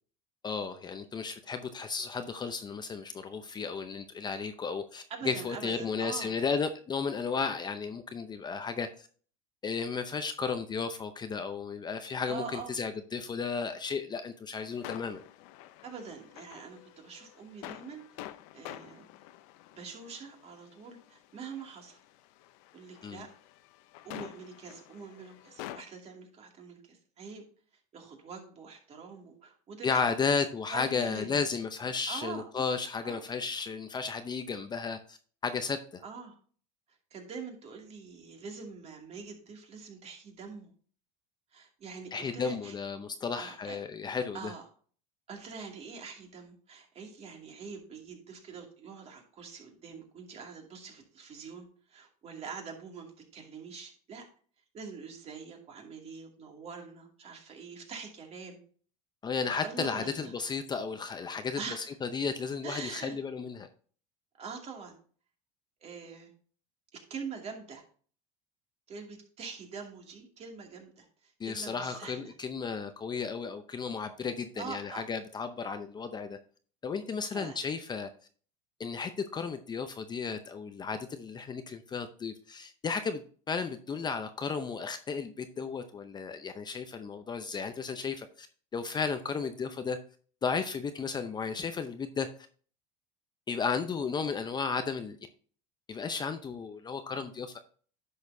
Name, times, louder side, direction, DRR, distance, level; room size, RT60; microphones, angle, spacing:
voice 1, 0.4-9.1 9.6-15.2 23.0-23.2 29.8-35.2 35.4-36.0 42.1-44.5 59.2-63.7 71.4-76.4 76.8-78.1 78.8-83.2 83.5-88.5 88.7-90.0 90.4-92.3 93.5-95.2 95.9-97.6, left 5 dB, 25° left, 8 dB, 0.7 m, -34 dB
voice 2, 5.1-6.4 12.3-12.7 15.8-18.0 18.5-19.1 19.7-22.0 22.7-23.3 24.0-27.4 27.9-30.1 30.7-31.4 32.1-32.7 33.0-33.2 36.0-36.4 37.1-40.7 41.5-42.8 43.4-43.8 44.3-44.6 45.3-54.3 54.7-58.6 59.6-60.3 61.6-61.9 62.6-63.2 64.4-65.0 65.8-66.3 66.9-67.8 68.9-72.3 74.6-75.1 77.3-77.6, right 5 dB, 35° right, 2 dB, 2.5 m, -44 dB
sound 1, 14.6-25.8, left 14 dB, 70° left, 0.7 m, -48 dB
10.5 x 6.4 x 2.7 m, 0.44 s
supercardioid pair, 115°, 18 cm